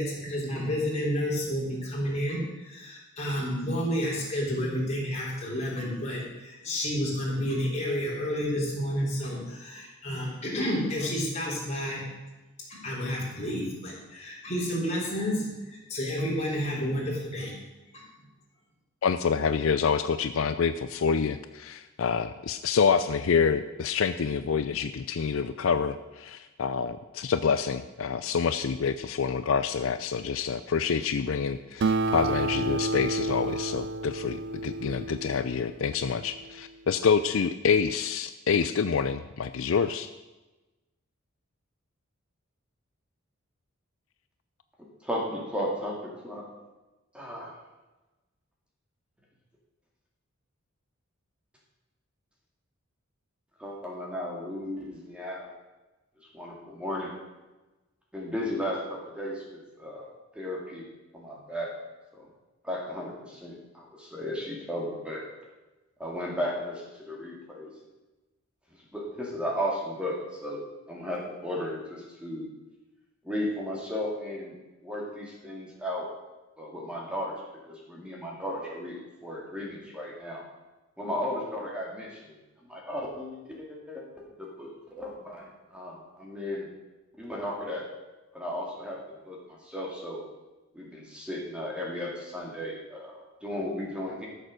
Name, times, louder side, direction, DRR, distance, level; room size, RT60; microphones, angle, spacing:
voice 1, 0.0-12.0 12.7-17.5 17.9-18.0, equal, 30° left, -4 dB, 3.6 m, -30 dB
voice 2, 19.0-40.1, left 6 dB, 65° left, 11 dB, 0.4 m, -27 dB
Acoustic guitar, 31.8-36.7, right 3 dB, 50° right, 0.4 m, -31 dB
voice 3, 45.0-45.9 46.2-46.4 47.1-47.5 53.6-55.5 56.2-57.1 58.1-59.4 59.8-60.1 60.3-60.8 61.1-61.7 62.1-62.3 62.6-65.2 66.0-67.7 68.9-70.6 70.9-72.5 73.2-74.5 74.8-76.1 76.6-77.4 77.7-80.4 81.0-82.4 82.7-84.1 84.4-86.7 87.2-87.9 88.3-89.0 89.3-90.2 90.7-94.3, equal, 5° right, -3 dB, 2.2 m, -35 dB
13.0 x 6.8 x 6.4 m, 1.1 s
head